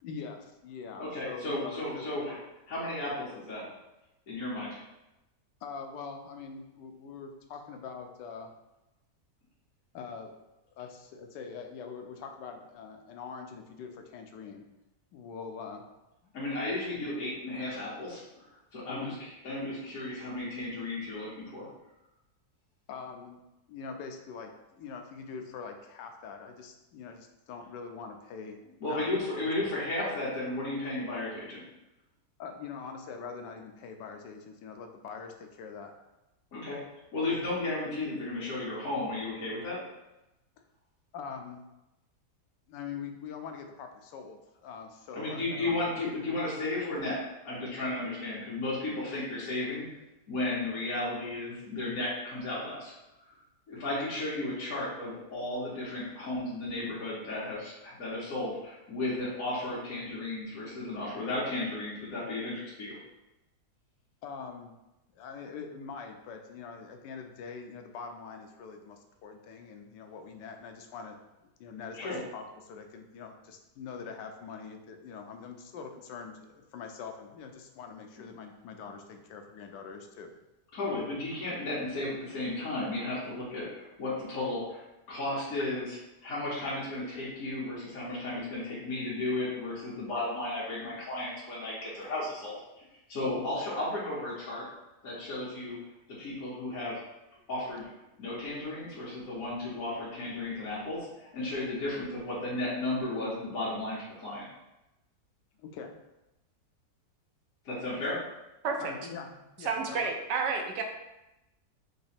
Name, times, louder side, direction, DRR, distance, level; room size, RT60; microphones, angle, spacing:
voice 1, 0.0-2.0 5.6-8.5 9.9-10.3 10.7-14.6 15.1-15.9 18.9-19.2 22.9-23.4 23.7-28.6 28.9-29.1 29.6-29.7 32.4-35.9 41.1-41.7 42.7-45.8 64.2-64.7 65.1-71.2 71.4-80.3 85.6-85.7 93.2-93.5 105.6-105.9 108.8-110.1, left 5 dB, 80° left, 5 dB, 1.2 m, -43 dB
voice 2, 1.0-2.4 2.7-3.6 4.3-4.8 16.3-18.2 18.7-21.7 28.8-31.6 36.5-36.8 37.1-39.8 45.1-49.8 50.3-52.9 53.3-53.4 53.7-62.9 71.9-72.2 80.7-86.0 86.2-92.5 93.1-94.7 95.0-95.8 96.2-97.0 97.5-97.9 98.2-104.4 107.6-108.2, left 2 dB, 55° left, -8 dB, 1.5 m, -34 dB
voice 3, 109.6-110.8, right 5 dB, 75° right, 3 dB, 1.2 m, -30 dB
3.9 x 3.1 x 4.2 m, 0.94 s
omnidirectional pair, 1.9 m